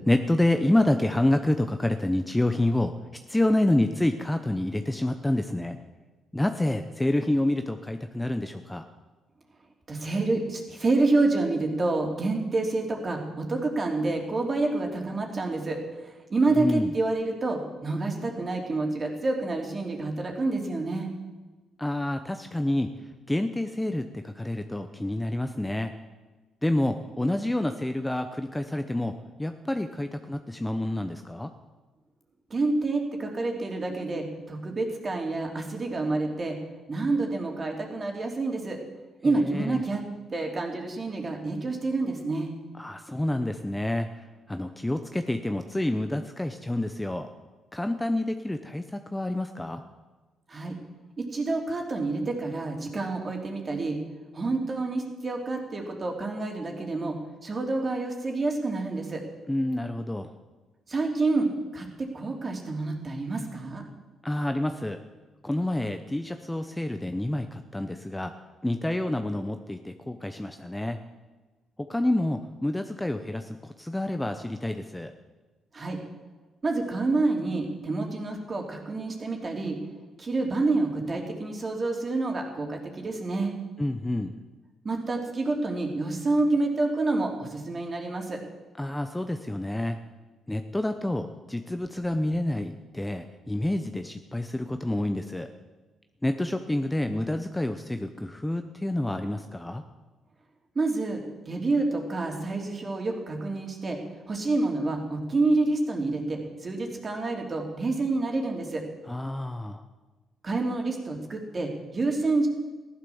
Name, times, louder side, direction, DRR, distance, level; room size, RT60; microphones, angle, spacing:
voice 1, 0.0-2.9 3.3-5.8 6.3-8.9 16.5-16.9 21.8-22.9 23.3-25.9 26.6-29.1 29.4-31.5 39.2-39.8 42.7-47.3 47.7-49.8 59.5-60.3 64.2-65.0 65.4-68.3 68.6-71.0 71.8-75.1 83.8-84.3 88.8-90.0 90.5-95.5 96.2-99.8 109.1-109.8, left 1 dB, 10° left, 7 dB, 0.8 m, -28 dB
voice 2, 9.9-21.1 32.5-36.6 36.9-38.8 39.2-40.0 40.3-42.5 50.5-50.8 51.2-54.0 54.3-57.2 57.4-59.2 60.9-63.8 75.7-76.0 76.6-79.8 80.2-83.5 84.8-88.4 100.7-104.0 104.3-108.8 110.4-112.5, right 3 dB, 35° right, 2 dB, 3.1 m, -28 dB
15.0 x 11.5 x 7.1 m, 1.2 s
cardioid pair, 90°, 0 cm